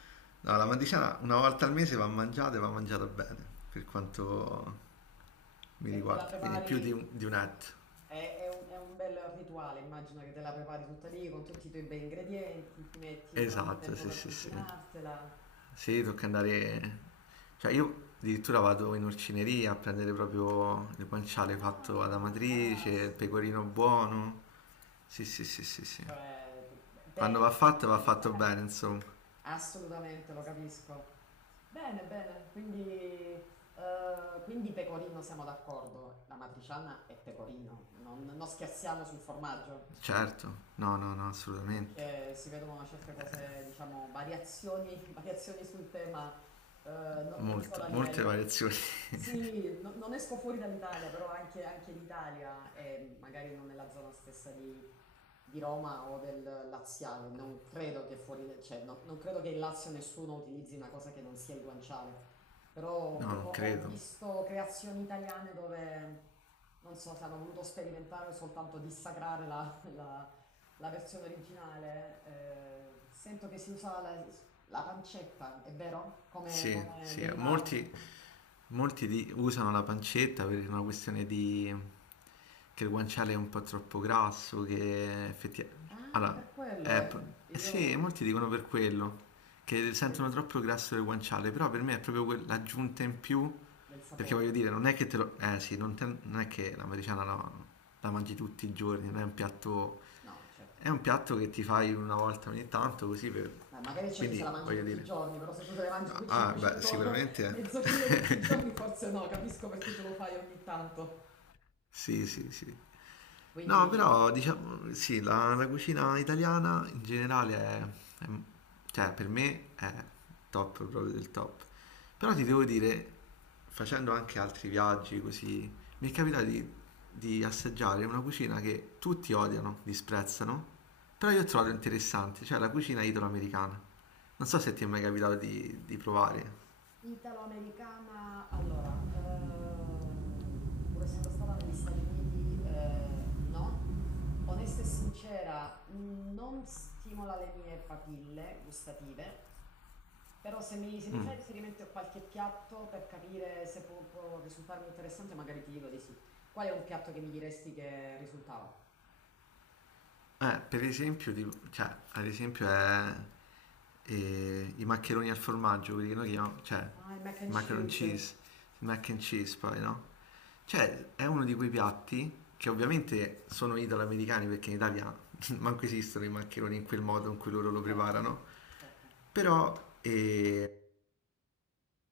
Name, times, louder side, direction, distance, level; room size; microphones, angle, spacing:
voice 1, 0.4-3.4 3.8-4.8 5.8-7.7 13.4-14.7 15.8-17.0 17.6-24.4 25.1-26.1 27.2-29.0 40.0-41.9 43.3-43.4 47.4-49.4 63.2-63.9 76.5-77.9 78.7-81.8 82.8-85.9 86.1-86.4 86.8-87.3 87.5-89.2 89.7-93.6 94.2-97.6 98.0-100.0 100.8-103.6 104.2-105.0 106.0-107.5 107.8-108.6 109.8-110.0 112.0-112.7 113.7-117.9 118.2-118.5 118.9-120.1 120.5-121.5 122.2-123.1 123.8-125.8 126.0-126.7 127.2-130.7 131.2-133.8 134.4-136.5 138.6-138.7 151.1-151.4 160.4-163.3 164.1-166.9 167.5-168.3 168.8-170.0 170.7-172.3 172.6-178.4 179.4-180.7, left 6 dB, 85° left, 0.5 m, -33 dB
voice 2, 5.9-6.9 8.1-15.3 21.6-22.9 23.2-23.7 26.0-27.4 27.9-28.5 29.4-31.0 31.7-33.4 33.8-39.9 41.7-48.4 49.2-54.9 55.5-62.2 62.8-66.2 66.8-70.5 70.8-74.4 74.7-77.7 85.9-87.2 87.5-88.0 90.1-90.3 93.9-94.5 100.2-100.7 101.7-101.8 103.7-111.1 113.5-114.1 126.1-126.2 137.0-143.7 144.5-149.3 150.4-156.1 156.5-158.7 166.9-168.2 177.0-177.1 177.9-178.2 178.8-179.2, equal, 5° left, 2.1 m, -44 dB
sound 1, 138.5-145.1, right 2 dB, 85° right, 1.0 m, -36 dB
15.0 x 9.1 x 4.3 m
head